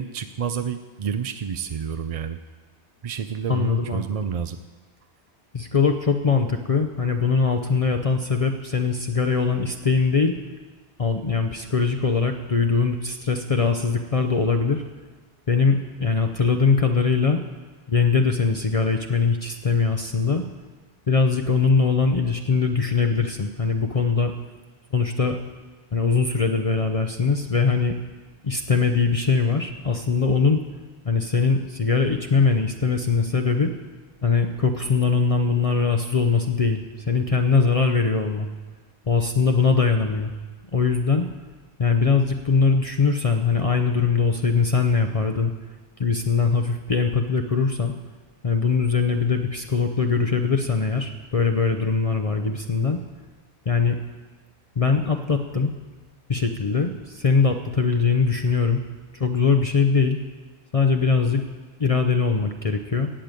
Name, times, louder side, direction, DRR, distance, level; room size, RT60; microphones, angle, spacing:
voice 1, 0.0-2.4 3.0-4.6, right 7 dB, 45° right, 9 dB, 0.5 m, -29 dB
voice 2, 3.5-4.0 5.5-10.4 11.0-14.8 15.5-17.4 17.9-20.4 21.1-24.3 24.9-25.4 25.9-28.0 28.4-30.6 31.0-33.7 34.2-38.5 39.1-40.3 40.7-41.3 41.8-45.5 46.0-47.9 48.4-53.0 53.7-54.0 54.8-55.7 56.3-58.8 59.1-60.2 60.7-61.4 61.8-63.1, left 5 dB, 35° left, 5 dB, 0.7 m, -21 dB
16.5 x 6.8 x 9.0 m, 1.4 s
omnidirectional pair, 1.1 m